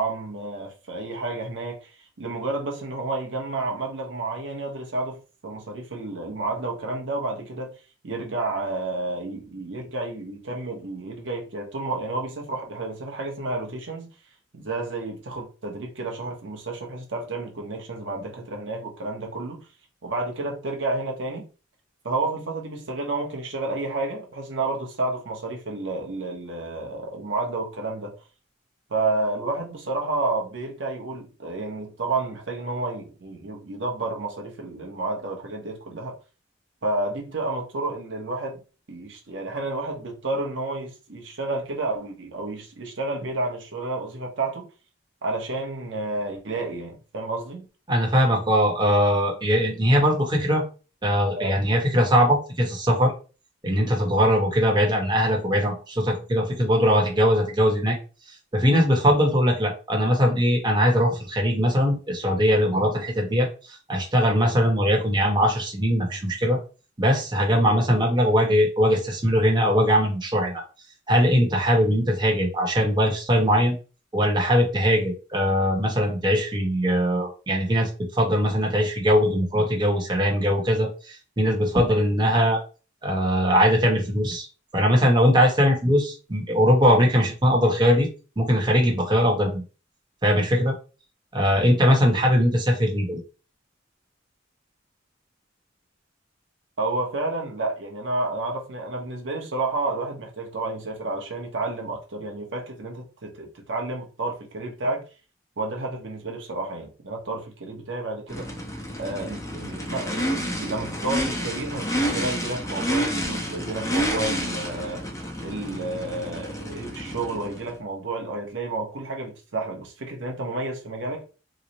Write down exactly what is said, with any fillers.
طبعاً في أي حاجة هناك، لمجرد بس إن هو يجمع مبلغ معين يقدر يساعده في مصاريف المعادلة والكلام ده، وبعد كده يرجع آه، ي- يرجع يكمل، يرجع يك- طول ما يعني هو بيسافر. احنا بنسافر حاجة اسمها روتيشنز، ده زي بتاخد تدريب كده شهر في المستشفى بحيث تعرف تعمل كونكشنز مع الدكاترة هناك والكلام ده كله، وبعد كده بترجع هنا تاني. فهو في الفترة دي بيستغل إن هو ممكن يشتغل أي حاجة بحيث إنها برضه تساعده في مصاريف ال- ال- ال- المعادلة والكلام ده. فالواحد بصراحة بيرجع يقول يعني طبعا محتاج إن هو ي- ي- يدبر مصاريف المعادلة والحاجات ديت كلها. فدي بتبقى من الطرق اللي الواحد يشت... يعني أحيانا الواحد بيضطر إن هو يس- يشتغل كده، أو ي- أو يش- يشتغل بعيد عن الشغلانة الوظيفة بتاعته علشان آه، يلاقي، يعني فاهم قصدي؟ انا فاهمك. اه آه، يعني هي برضو فكره، آه يعني هي فكره صعبه، فكره السفر، ان انت تتغرب وكده بعيد عن اهلك وبعيد عن اسرتك وكده. وفكره برضو لو هتتجوز هتتجوز هناك. ففي ناس بتفضل تقول لك لا، انا مثلا ايه، انا عايز اروح في الخليج مثلا، السعوديه، الامارات، الحتت ديت، اشتغل مثلا وليكن يا عم 10 سنين ما فيش مشكله، بس هجمع مثلا مبلغ واجي واجي استثمره هنا او واجي اعمل مشروع هنا. هل انت حابب ان انت تهاجر عشان لايف ستايل معين، ولا حابب تهاجر آه مثلا تعيش في آه يعني في ناس بتفضل مثلا انها تعيش في جو ديمقراطي، جو سلام، جو كذا. في ناس بتفضل انها آه عايزه تعمل فلوس. فانا مثلا لو انت عايز تعمل فلوس، اوروبا وامريكا مش هتكون افضل خيار ليك، ممكن الخليج يبقى خيار افضل ليك. فاهم الفكره؟ آه انت مثلا حابب ان انت تسافر ليه؟ هو فعلا لا، يعني انا أنا اعرف إن- انا بالنسبه لي بصراحه الواحد محتاج طبعا يسافر علشان يتعلم اكتر، يعني فكره ان انت تت- تتعلم وتطور في الكارير بتاعك. هو ده الهدف بالنسبه لي بصراحه، يعني ان انا اتطور في الكارير بتاعي بعد كده. آه ما- يعني لما تتطور في الكارير هتلاقي يجيلك موضوع الفلوس، ويجيلك موضوع ال ال آه، الشغل، ويجيلك موضوع ال- هتلاقي مو- كل حاجه بتفتح لك، بس فكره ان انت مميز في مجالك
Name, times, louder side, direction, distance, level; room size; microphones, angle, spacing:
voice 1, 0.0-1.9 2.2-7.7 8.0-14.1 14.5-19.7 20.0-21.4 22.0-28.1 28.9-36.1 36.8-38.6 38.9-44.7 45.2-47.7 51.4-51.5 96.8-105.0 105.6-108.5 109.0-115.0 115.4-121.2, right 2 dB, 70° right, 0.8 m, -30 dB
voice 2, 47.9-50.6 51.0-53.1 53.6-57.9 58.5-63.5 63.9-66.6 67.0-70.5 71.1-73.7 74.1-82.6 83.0-84.5 84.7-88.1 88.4-89.6 90.2-90.7 91.3-93.2, equal, 25° right, 0.9 m, -21 dB
Race car auto racing / Idling / Accelerating revving vroom, 108.3-117.7, equal, 15° left, 0.7 m, -29 dB
3.0 x 2.0 x 4.0 m
head